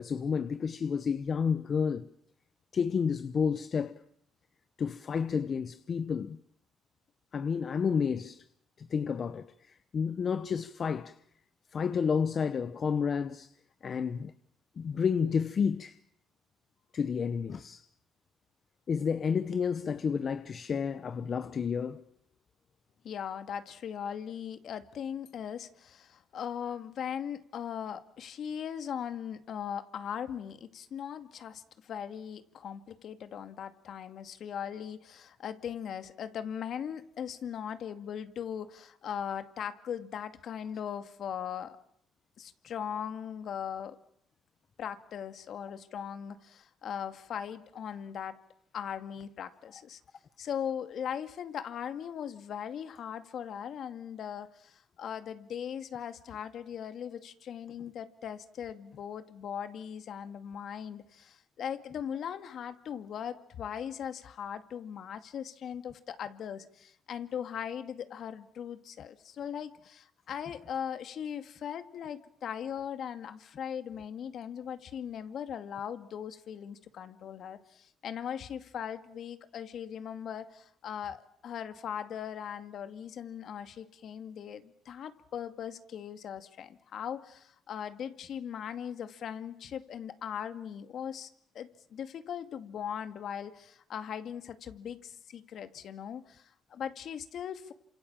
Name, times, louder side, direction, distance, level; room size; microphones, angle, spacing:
voice 1, 0.0-2.0 2.7-4.0 4.8-6.4 7.3-8.4 8.8-11.2 11.7-13.5 13.8-14.3 14.8-16.0 16.9-17.9 18.9-22.0, left 6 dB, 45° left, 1.1 m, -30 dB
voice 2, 23.0-41.8 42.4-44.0 44.8-48.4 48.7-50.0 50.4-91.3 91.5-97.7, left 8 dB, 60° left, 2.3 m, -39 dB
28.5 x 27.0 x 7.4 m
cardioid pair, 90°, 0 cm